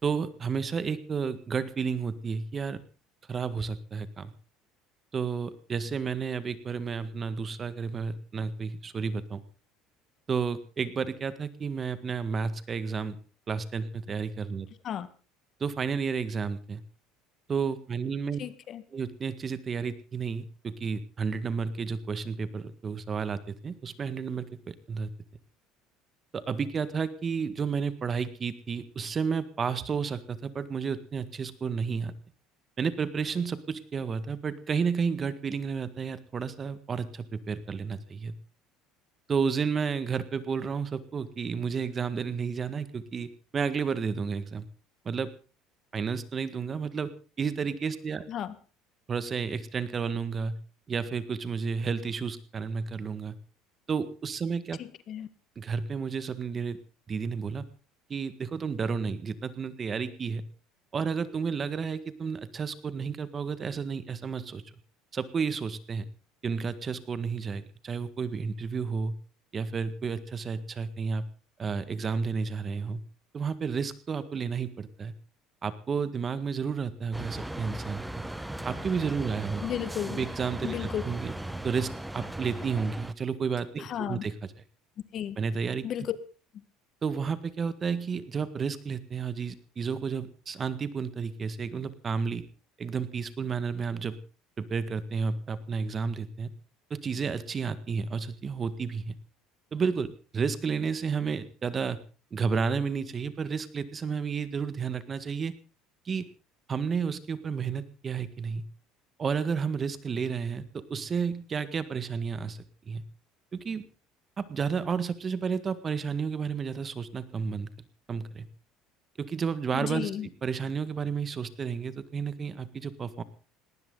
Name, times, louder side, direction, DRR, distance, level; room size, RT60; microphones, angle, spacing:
voice 1, 0.0-2.8 3.3-4.3 5.1-9.4 10.3-13.2 13.5-14.7 15.6-16.8 17.5-18.4 18.9-25.1 26.3-32.1 32.8-38.3 39.3-44.7 45.1-45.3 45.9-47.1 47.4-48.2 49.1-50.6 50.9-53.4 53.9-54.8 55.6-56.8 57.1-57.7 58.1-60.4 60.9-64.6 65.1-66.1 66.4-69.2 69.5-71.3 71.6-73.0 73.3-75.1 75.6-78.1 78.6-79.6 80.1-81.3 81.6-84.3 85.4-85.8 87.0-92.5 92.8-94.2 94.6-96.5 96.9-99.2 99.7-102.0 102.3-105.5 106.1-106.3 106.7-108.6 109.2-113.0 113.5-113.9 114.4-117.7 118.1-118.5 119.2-120.1 120.4-123.2, right 5 dB, 30° right, 14 dB, 1.8 m, -31 dB
voice 2, 18.4-18.8 48.3-48.6 54.8-55.3 79.6-80.2 80.6-81.0 83.8-84.2 85.1-85.4 85.8-86.2 86.5-86.6 119.7-120.3, left 10 dB, 45° left, 14 dB, 1.6 m, -34 dB
sound 1, 77.1-83.1, right 1 dB, 5° right, 1.2 m, -38 dB
19.0 x 18.5 x 3.9 m, 0.36 s
cardioid pair, 120°, 0 cm